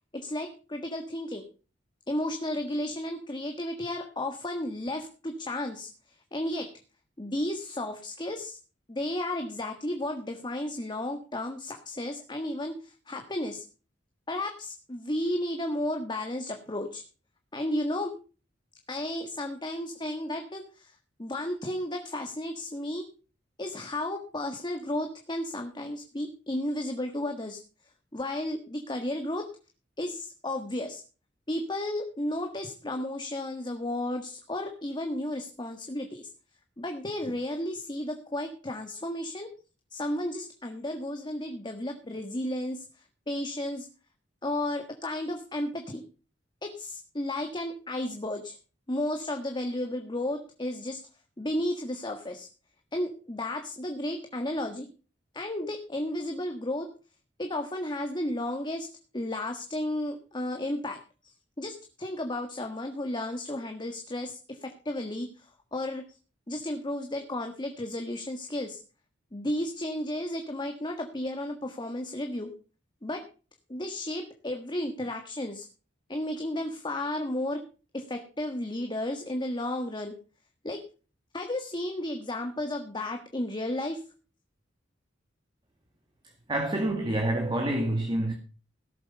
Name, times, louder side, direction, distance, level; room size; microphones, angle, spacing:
voice 1, 0.1-1.4 2.1-5.9 6.3-6.7 7.2-8.6 8.9-13.6 14.3-17.0 17.5-18.1 18.9-20.9 21.2-23.0 23.6-27.6 28.1-29.4 30.0-31.0 31.5-36.3 36.8-39.5 39.9-42.8 43.3-43.9 44.4-46.0 46.6-48.6 48.9-51.0 51.4-52.5 52.9-54.9 55.3-56.9 57.4-58.9 59.1-61.0 61.6-65.4 65.7-66.0 66.5-68.8 69.3-72.5 73.0-73.2 73.7-75.7 76.1-77.6 77.9-80.1 80.6-80.8 81.3-84.0, left 1 dB, 25° left, 1.5 m, -33 dB
voice 2, 86.5-88.3, right 1 dB, 25° right, 2.0 m, -27 dB
17.0 x 7.7 x 5.4 m
head